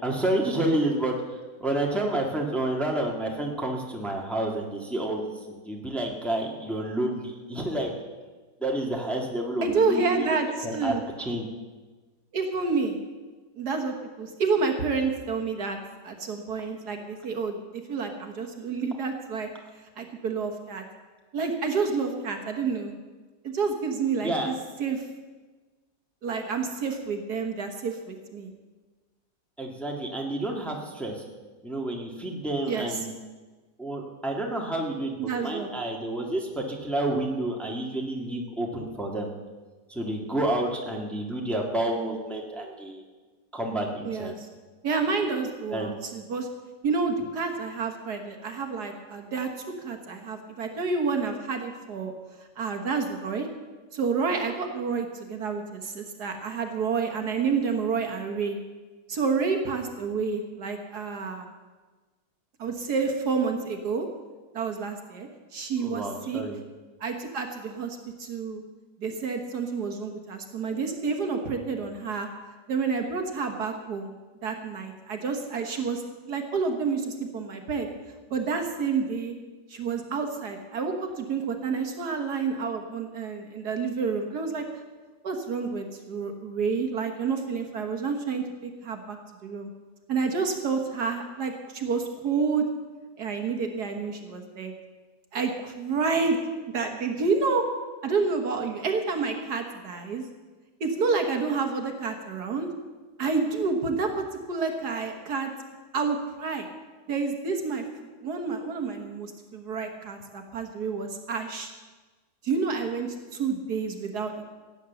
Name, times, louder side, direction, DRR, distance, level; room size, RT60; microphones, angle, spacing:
voice 1, 0.0-5.2 5.5-7.9 8.6-11.5 24.2-24.5 29.6-31.2 31.6-33.1 33.8-39.3 39.9-43.0 43.5-44.3 45.7-45.9 65.8-66.6, right 1 dB, ahead, 0 dB, 1.7 m, -29 dB
voice 2, 9.6-11.0 12.3-13.0 13.6-15.8 16.0-19.5 20.0-20.8 21.3-23.0 23.4-24.5 24.8-25.1 26.2-28.5 32.7-33.0 35.2-35.7 44.0-44.5 44.8-46.5 46.8-49.5 49.8-52.1 52.4-53.5 53.9-58.6 59.1-61.5 62.6-64.1 64.5-66.4 67.0-68.6 69.0-72.3 72.7-74.1 74.4-76.0 76.3-77.9 78.3-79.3 79.7-84.6 85.2-89.7 90.1-92.6 93.2-94.7 95.3-96.4 96.7-97.6 98.0-100.2 100.8-102.7 103.2-105.5 105.9-106.7 107.1-107.9 108.2-111.7 112.4-114.4, right 4 dB, 60° right, 4 dB, 1.8 m, -29 dB
16.5 x 9.1 x 7.0 m, 1.3 s
omnidirectional pair, 1.9 m